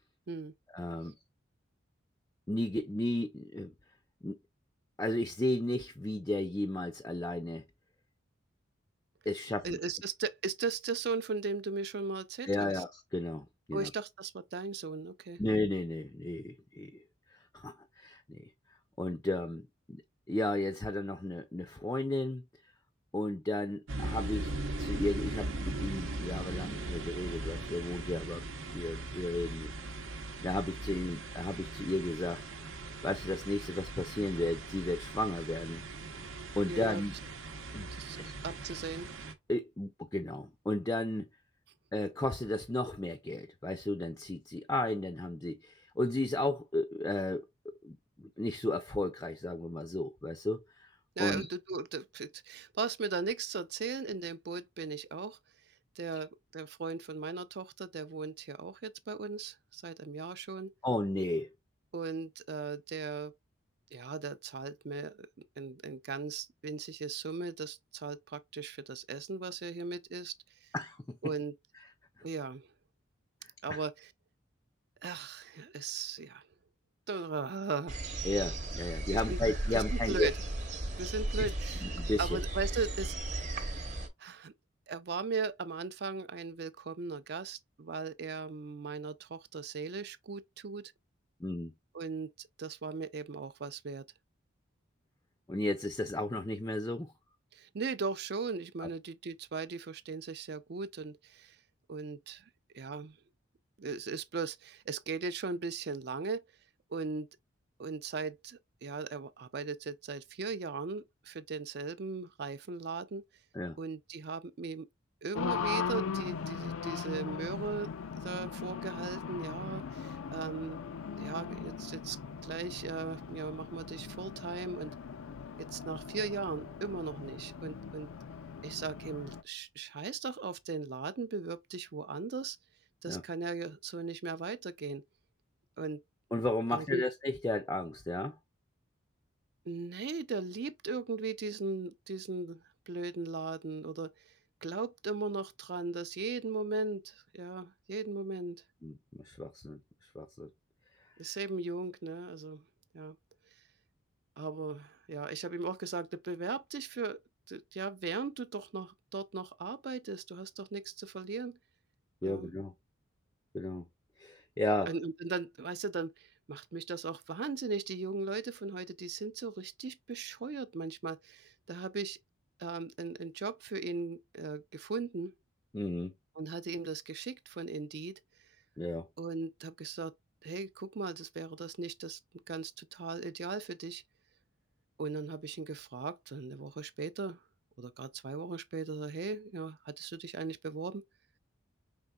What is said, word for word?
Mhm. Ähm nie ge nie, äh, n also, ich sehe nicht, wie der jemals alleine es I schaffen ist könnte. das de ist das der Sohn, von dem du mir schon mal erzählt Ja, ja, hast? genau, Oh, ich genau. dachte, das war dein Sohn, okay. Ne, ne, ne, ne, ne. Ne. Und, ähm, ja, jetzt hat er noch 'ne 'ne Freundin und dann habe ich zu ihr ich habe mit ihm jahrelang nicht mehr geredet, weißt du, der wohnt ja aber wir wir reden nicht. Da habe ich zu ihm da habe ich zu ihr gesagt: „Weißt du, das Nächste, was passieren wird, sie wird schwanger werden und Ja, dann“ das das ist doch abzusehen. Äh, genau. Und dann, äh, kostet das noch mehr Geld, weißt du? Dann zieht sie ein, dann haben sie und sie ist auch, äh, äh, nicht so erfolgreich, sagen wir mal so, weißt du? Ja, Und und du du du brauchst mir da nix zu erzählen, in dem Boot bin ich auch. Der der Freund von meiner Tochter, der wohnt hier auch jetzt bei uns seit 'nem Jahr schon. Oh, ne. Und, äh, der ja, der zahlt mir 'n 'n ganz winzige Summe. Das zahlt praktisch für das Essen, was er hier mit isst. Und ja, aber ach, es ja. Ja, ja, ja. Die haben kein die Wir haben sind kein Geld. blöd. Wir sind blöd. 'N Aber bisschen. weißt du, es er war mir am Anfang ein willkommener Gast, weil er meiner Tochter seelisch gut tut Mhm. und das war mir eben auch was wert. Und jetzt ist das auch noch nicht mehr so? Ne, doch schon. Ich meine, die die zwei, die verstehen sich sehr gut und und ja, es ist bloß es geht jetzt schon 'n bisschen lange und und seit ja, er arbeitet jetzt seit vier Jahren für denselben Reifenladen Ja. und die haben ihm immer wieder die diese diese Möhre da vorgehalten: „Ja, ähm, ja, jetzt jetzt gleich, äh, ja, machen wir dich Fulltime“ und jetzt nach vier Jahren immer noch nicht. Und und ich sage ihm: „Sch scheiß doch auf den Laden, bewirb dich woanders. Das Ja. kann ja ja so nicht mehr weitergehen.“ Und Und warum macht er irgendwie das nicht? Der hat Angst, ja? Ne, der liebt irgendwie diesen diesen blöden Laden oder glaubt immer noch dran, dass jeden Moment ja, jeden Moment. Hm, Schwachsinn, Schwachsinn. Ist eben jung, ne, also ja. Aber ja, ich habe ihm auch gesagt: „Du bewerb dich für d ja, während du doch noch dort noch arbeitest. Du hast doch nix zu verlieren.“ Ja, Ja. genau, genau. Ja. Und und dann weißt du, dann macht mich das auch wahnsinnig. Die jungen Leute von heute, die sind so richtig bescheuert manchmal. Da habe ich, ähm, 'n 'n Job für ihn, äh, gefunden Mhm. und hatte ihm das geschickt von Indeed Ja. und habe gesagt: „Hey, guck mal, das wäre das nicht das ganz total ideal für dich?“ Und dann habe ich ihn gefragt, dann 'ne Woche später oder grad zwei Wochen später so: „Hey, ja, hattest du dich eigentlich beworben?“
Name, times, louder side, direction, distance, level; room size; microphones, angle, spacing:
voice 1, 0.7-1.2 2.5-3.7 4.2-4.4 5.0-7.6 9.3-9.8 12.4-13.9 15.4-17.0 17.5-18.4 19.0-20.0 20.3-22.4 23.1-24.5 24.8-28.4 28.7-29.7 30.4-32.5 33.0-36.3 36.6-37.1 37.7-38.3 39.5-41.3 41.9-47.5 47.8-50.9 51.2-51.5 56.1-56.2 60.8-61.5 70.7-71.2 73.7-73.8 78.2-80.3 81.8-82.4 91.4-91.7 95.5-97.1 98.8-98.9 113.5-113.8 133.1-133.2 136.3-138.3 148.8-149.8 150.1-150.5 151.0-151.1 162.2-162.7 163.5-163.8 164.2-164.9 175.7-176.1 178.8-179.1, left 1 dB, 15° left, 0.4 m, -34 dB
voice 2, 9.6-12.8 13.7-15.4 36.6-37.0 37.9-38.2 38.4-39.1 51.2-55.4 56.0-60.7 61.9-63.3 63.9-65.3 65.6-70.3 71.2-71.6 72.2-72.7 73.6-74.1 75.0-76.4 77.1-78.0 79.1-79.4 79.7-80.4 81.0-81.8 82.2-83.5 84.2-84.5 84.9-90.9 91.9-94.0 97.5-101.6 101.9-102.4 102.7-103.2 103.8-106.4 106.9-107.3 107.8-113.2 113.8-114.9 115.2-117.9 118.1-120.8 121.2-122.2 122.4-124.9 125.6-128.1 128.6-132.6 133.0-135.0 135.8-136.0 136.7-137.0 139.7-144.1 144.6-148.6 151.2-152.6 152.9-153.2 154.4-157.2 157.5-161.6 162.2-162.5 164.9-172.2 172.6-175.3 176.4-178.1 179.2-180.1 180.4-182.2 182.5-184.0 185.0-187.4 187.8-191.0, right 4 dB, 55° right, 0.4 m, -38 dB
sound 1, 23.9-39.3, right 2 dB, 80° right, 0.8 m, -40 dB
sound 2, 77.9-84.1, right 1 dB, 35° right, 0.9 m, -36 dB
Race car auto racing, 115.3-129.4, left 6 dB, 90° left, 0.4 m, -39 dB
5.3 x 3.5 x 2.3 m
head